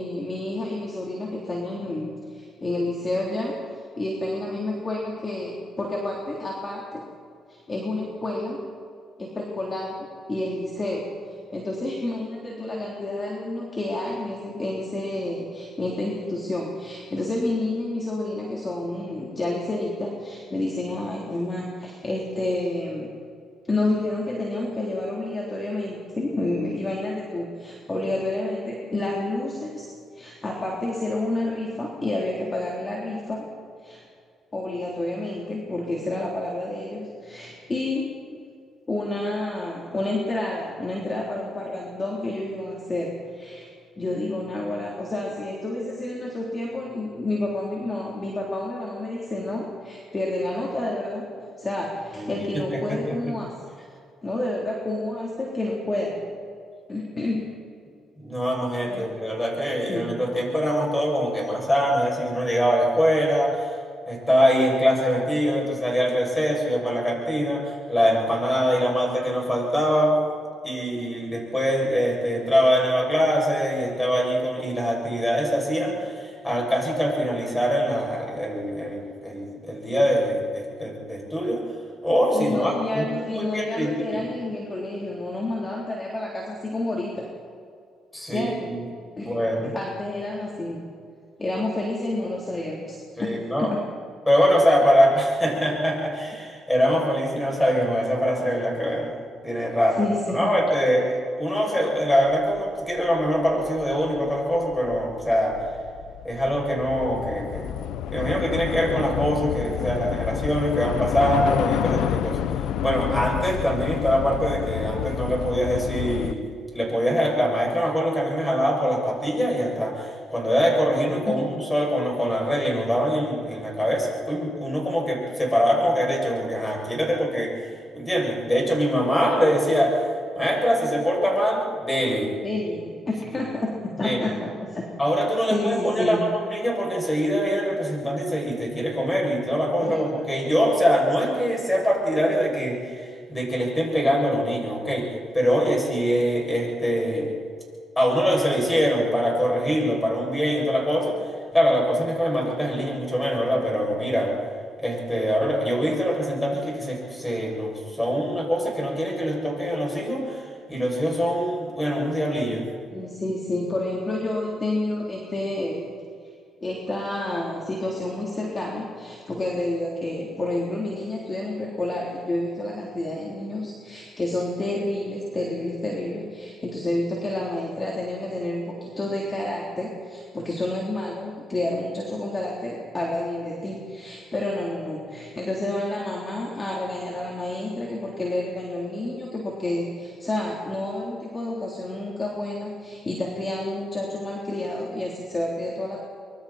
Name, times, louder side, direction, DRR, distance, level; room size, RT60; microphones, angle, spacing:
voice 1, 0.0-7.0 7.5-8.6 9.2-10.0 10.3-23.2 23.7-33.5 33.8-34.0 34.5-38.4 38.9-43.7 44.0-51.3 51.6-53.5 54.2-56.3 56.9-57.5 58.9-59.1 59.9-60.1 82.3-87.3 88.2-88.7 89.2-89.4 89.7-90.9 91.4-93.7 100.0-100.5 121.3-121.4 132.4-134.9 135.5-136.2 139.9-140.0 162.9-166.0 166.6-196.0, left 2 dB, 30° left, -3 dB, 3.6 m, -29 dB
voice 2, 52.2-53.3 58.2-63.7 64.1-70.2 70.6-81.7 82.0-84.3 88.1-88.8 89.2-89.7 93.2-93.7 94.3-99.1 99.4-100.0 100.3-105.6 106.2-107.8 108.1-112.4 112.8-116.4 116.7-127.6 127.9-130.0 130.3-132.3 133.3-133.4 134.0-134.2 135.0-147.3 148.0-151.2 151.5-154.4 154.8-162.7, equal, 10° left, -1 dB, 7.2 m, -23 dB
Train / Subway metro underground, 103.0-103.1 103.3-116.3, left 10 dB, 85° left, 0.8 m, -29 dB
24.5 x 23.5 x 4.4 m, 2.3 s
cardioid pair, 90°, 0 cm